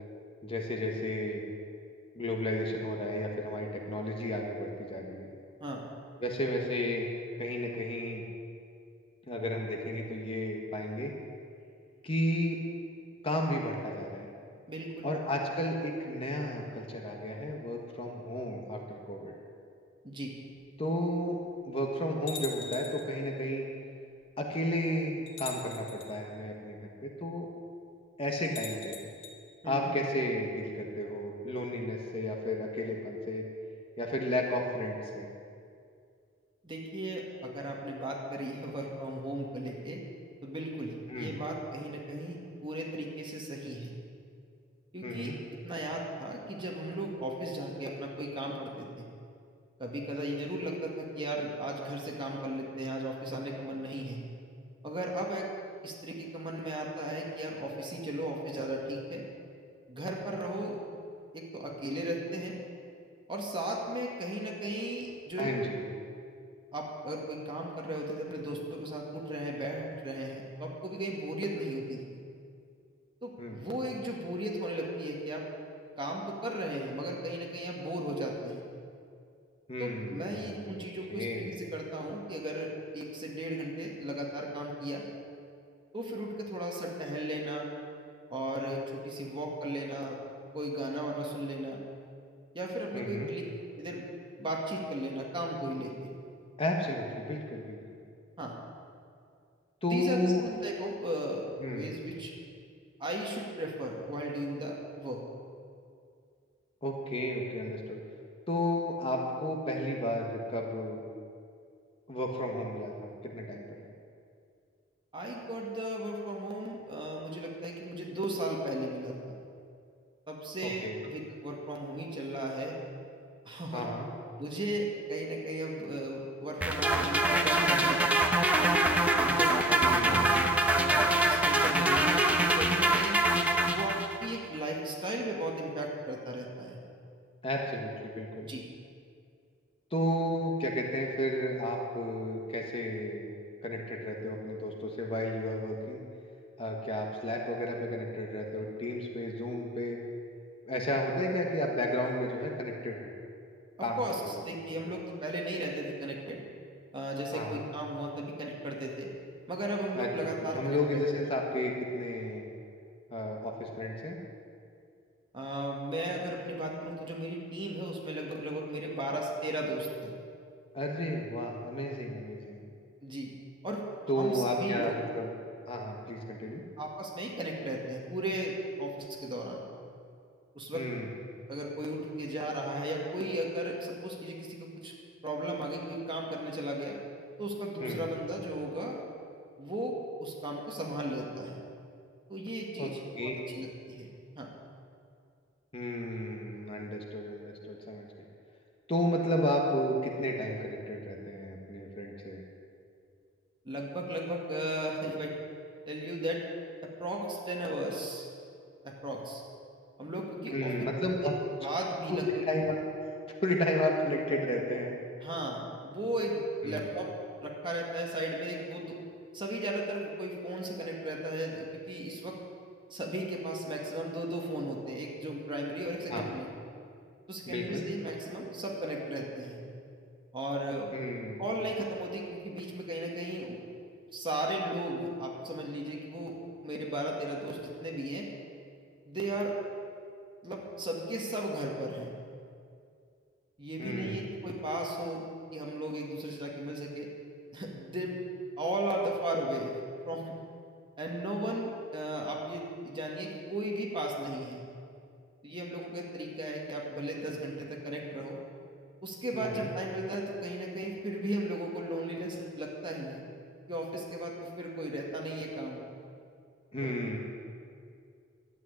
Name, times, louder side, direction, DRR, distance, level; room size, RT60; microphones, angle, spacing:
voice 1, 0.4-1.4 2.1-5.3 6.2-7.1 7.4-8.2 9.3-11.1 12.0-12.6 13.2-14.3 15.0-19.3 20.8-21.4 21.6-23.7 24.4-27.5 28.2-29.0 29.6-33.5 34.0-35.3 41.1-41.4 45.0-45.3 65.4-65.8 73.4-73.6 79.7-80.8 81.1-81.5 92.9-93.3 96.6-97.8 99.8-100.4 101.6-101.8 106.8-108.0 108.5-111.1 112.1-113.9 120.6-121.0 123.7-124.1 129.8-130.6 137.4-138.5 139.9-143.3 143.6-146.0 146.6-150.0 150.6-153.1 153.8-154.4 157.3-157.7 159.9-160.1 160.4-162.5 163.1-164.2 170.7-172.6 174.1-175.3 175.7-176.6 180.7-181.1 187.8-188.0 192.8-192.9 193.2-193.3 195.7-198.3 198.9-202.4 210.5-211.3 212.1-212.2 212.5-212.9 213.4-215.0 216.6-216.9 226.1-226.3 227.5-227.8 230.9-231.4 243.8-244.4 259.3-259.7 266.7-267.2, left 1 dB, 30° left, 1 dB, 1.6 m, -33 dB
voice 2, 14.7-15.1 20.0-20.3 29.6-29.9 36.6-40.0 40.4-43.9 44.9-45.3 45.6-49.1 49.8-54.2 54.8-55.5 55.8-59.2 59.9-60.8 61.3-62.5 63.3-65.5 66.7-72.0 73.2-75.4 76.0-78.6 79.8-85.0 85.9-87.7 88.3-90.2 90.5-91.8 92.5-93.4 93.8-94.0 94.4-96.1 98.4-98.5 99.8-102.3 103.0-105.2 115.1-119.4 120.3-122.8 123.4-123.9 124.4-128.1 129.2-130.2 130.7-133.2 133.7-134.0 134.2-136.8 138.4-138.6 154.0-156.4 156.9-159.1 159.5-161.0 165.3-170.1 173.0-173.3 173.6-173.8 174.2-175.0 176.8-179.7 180.5-180.8 181.5-184.9 185.2-187.0 187.4-189.0 189.6-191.6 192.3-194.1 194.4-194.5 203.6-205.3 205.9-206.4 206.8-208.3 208.8-209.4 210.0-210.7 211.2-211.3 211.6-212.4 215.2-217.1 217.4-218.9 219.3-222.4 222.9-226.5 227.3-229.6 230.3-230.9 231.4-233.6 234.1-236.3 236.6-238.3 239.1-239.5 240.4-242.1 243.6-245.2 245.5-247.1 247.5-248.2 248.6-250.3 251.0-254.6 255.4-258.4 259.0-263.2 263.7-265.8 266.8-266.9, right 1 dB, 25° right, -1 dB, 2.2 m, -36 dB
sound 1, 20.6-20.7 21.5-21.6 22.3-23.1 24.3-24.4 25.3-26.1 28.4-29.4, left 5 dB, 70° left, 1.9 m, -42 dB
sound 2, 126.6-134.4, right 1 dB, 10° right, 1.0 m, -25 dB
12.0 x 9.1 x 9.8 m, 2.3 s
head